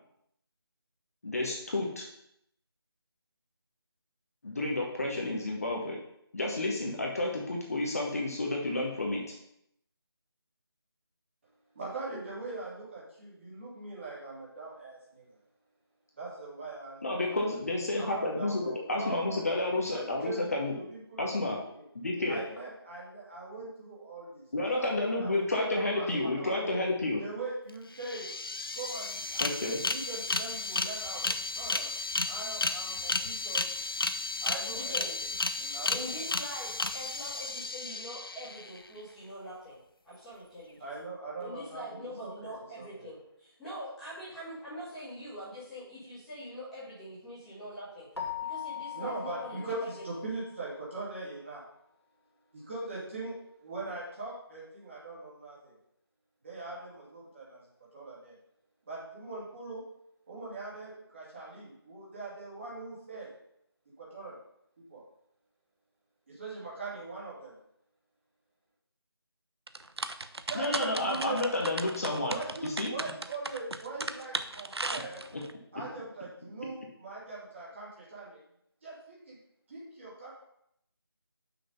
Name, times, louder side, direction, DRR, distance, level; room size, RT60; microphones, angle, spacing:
voice 1, 1.2-2.1 4.4-6.0 6.3-9.2 17.0-20.7 21.2-21.6 21.9-22.4 24.5-27.2 29.4-29.8 70.5-72.3 72.6-72.9, left 2 dB, 35° left, -1 dB, 1.0 m, -30 dB
voice 2, 11.7-15.3 16.2-17.4 18.0-21.8 22.3-25.3 25.7-26.7 27.2-28.3 28.7-32.0 32.2-33.6 34.4-35.0 35.6-36.0 40.8-43.1 48.9-51.6 52.5-55.7 56.4-58.3 58.9-59.8 60.3-63.3 64.0-64.4 64.8-65.0 66.3-67.6 70.5-71.8 72.3-75.2 75.7-78.4 78.8-79.4 79.7-80.3, right 3 dB, 30° right, -6 dB, 2.3 m, -41 dB
sound 1, 27.7-27.8 28.0-38.8, left 3 dB, 60° left, 0.5 m, -33 dB
voice 3, 34.7-35.2 35.9-39.8 40.0-40.9 41.4-48.1 48.4-49.9, equal, ahead, -15 dB, 1.6 m, -43 dB
Keyboard (musical), 48.2-50.6, left 9 dB, 85° left, 1.4 m, -40 dB
sound 2, 69.7-75.5, right 2 dB, 80° right, 0.5 m, -36 dB
5.9 x 4.9 x 5.2 m, 0.77 s
figure-of-eight pair, 160°, 13 cm